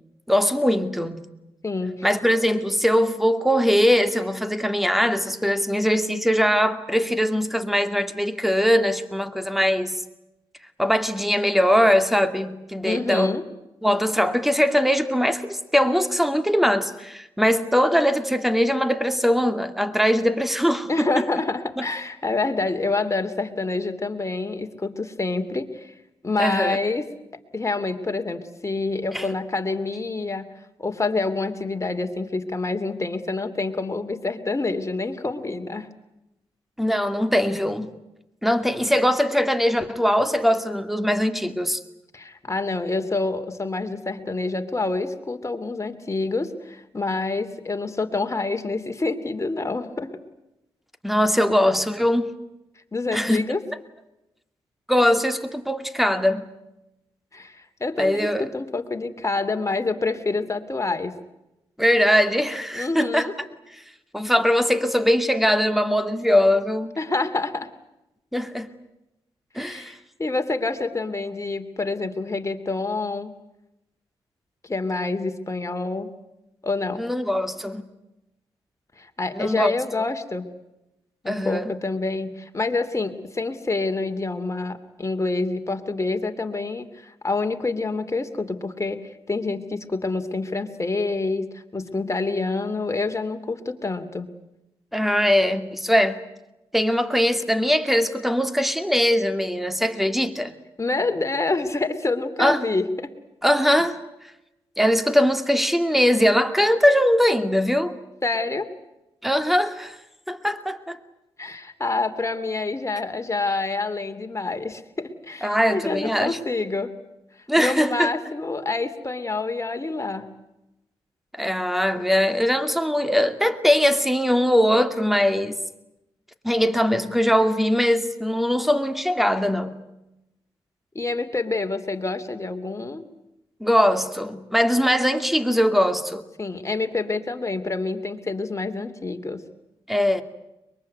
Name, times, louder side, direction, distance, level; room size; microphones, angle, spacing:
voice 1, 0.3-1.2 2.0-9.9 10.8-13.4 13.8-21.2 21.8-21.9 26.4-26.8 29.1-29.2 36.8-37.9 38.4-41.8 51.0-52.4 53.1-53.4 54.9-56.5 58.0-58.5 61.8-63.3 64.1-67.0 68.3-68.7 69.5-70.0 77.0-77.8 79.3-79.7 81.3-81.7 94.9-96.2 96.7-100.5 102.4-102.7 103.4-104.0 104.8-107.9 109.2-110.0 110.3-111.0 115.4-116.4 117.5-118.1 121.3-125.6 126.4-129.7 133.6-136.2 139.9-140.2, equal, ahead, 2.4 m, -21 dB
voice 2, 1.6-2.1 12.8-13.4 20.9-25.9 26.2-27.0 27.5-30.5 30.8-35.9 42.1-50.1 52.9-53.6 57.3-61.1 62.7-63.3 67.0-67.7 69.6-73.3 74.6-76.1 76.6-77.0 79.0-80.4 81.2-94.3 100.8-103.1 108.2-108.7 111.4-116.9 117.6-120.4 130.9-133.0 136.4-139.4, left 3 dB, 30° left, 2.8 m, -27 dB
23.0 x 22.0 x 9.4 m
supercardioid pair, 50°, 10 cm